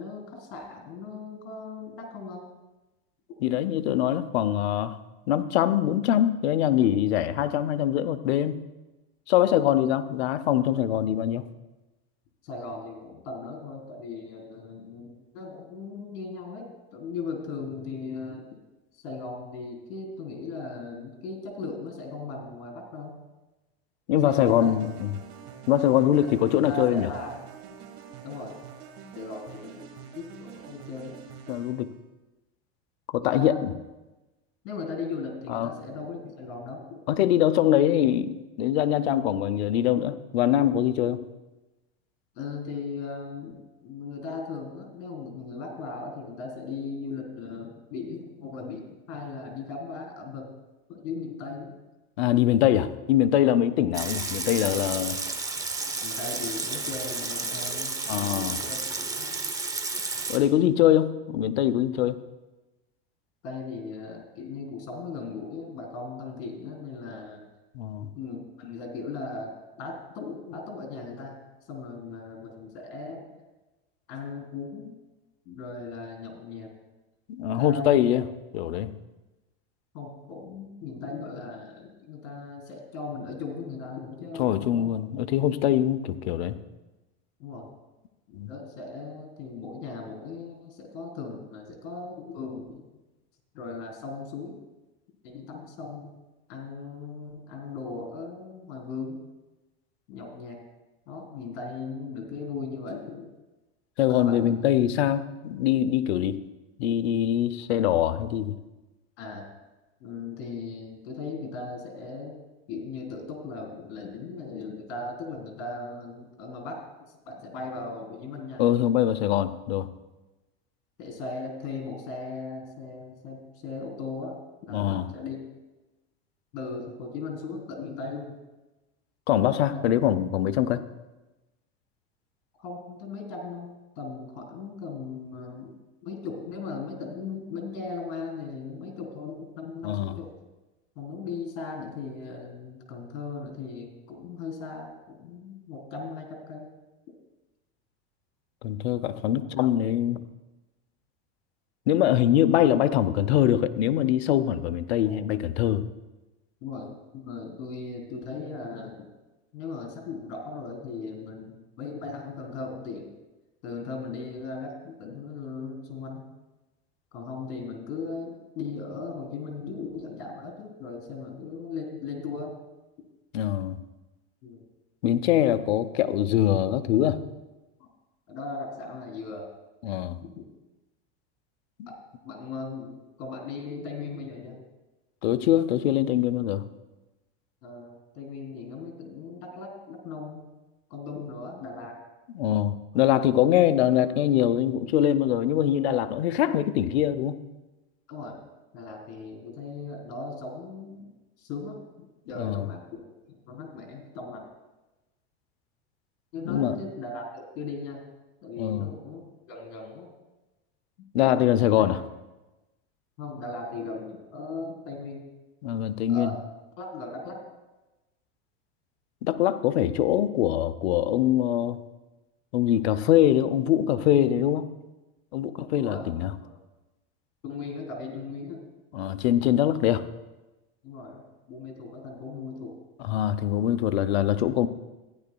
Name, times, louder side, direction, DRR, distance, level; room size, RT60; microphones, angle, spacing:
voice 1, 0.0-2.5 9.4-9.6 12.4-16.6 16.9-18.5 19.0-23.2 24.2-24.7 26.2-27.3 28.2-28.5 29.1-29.9 30.1-31.2 33.2-33.7 34.6-37.0 42.4-50.5 50.9-51.8 55.2-55.3 56.0-58.8 59.1-59.4 63.4-67.4 68.0-71.4 71.7-73.3 74.1-74.9 75.5-76.7 77.5-78.1 79.9-84.9 87.4-87.7 88.3-92.8 93.5-94.6 95.2-96.1 96.5-99.2 100.1-100.6 101.1-103.3 104.1-104.5 109.2-109.5 110.0-112.4 112.7-116.8 117.3-118.6 121.0-125.4 126.5-128.4 129.4-129.8 132.6-133.7 134.0-135.7 136.0-140.3 141.0-146.7 155.1-155.2 156.6-159.1 159.5-163.1 163.6-166.3 167.1-172.6 174.4-174.6 177.8-177.9 178.3-179.5 182.2-184.6 187.6-190.4 190.9-191.9 198.1-198.4 198.7-201.1 201.4-201.8 202.3-203.0 203.3-204.4 206.3-208.0 208.4-209.2 209.5-210.1 211.7-211.9 213.2-215.2 216.1-216.4 216.8-217.4 225.8-226.6 227.4-228.6 230.8-232.8, left 4 dB, 65° left, 1 dB, 3.6 m, -38 dB
voice 2, 3.4-5.0 5.3-8.6 9.3-11.5 24.1-25.1 25.7-27.1 31.5-31.9 33.1-33.7 35.5-35.7 37.1-41.3 52.2-55.2 58.1-58.6 60.3-62.2 67.7-68.1 77.3-78.3 78.5-78.9 84.4-86.5 88.3-88.5 104.0-106.4 106.8-108.6 118.6-119.9 124.7-125.1 129.3-130.8 139.8-140.2 148.6-150.2 151.9-155.9 173.3-173.8 175.0-177.2 179.8-180.2 185.2-186.6 192.3-197.4 202.4-202.6 206.4-206.8 208.6-208.9 211.1-212.0 215.6-216.3 219.2-221.8 222.5-224.7 225.3-226.3 228.9-230.0 233.0-234.7, left 12 dB, 85° left, 13 dB, 0.7 m, -23 dB
sound 1, 24.3-31.9, right 7 dB, 80° right, 1.4 m, -46 dB
Water tap faucet / Sink (filling or washing) / Liquid, 53.9-60.4, right 3 dB, 10° right, 0.8 m, -32 dB
15.0 x 10.5 x 2.3 m, 1.1 s
supercardioid pair, 120°, 31 cm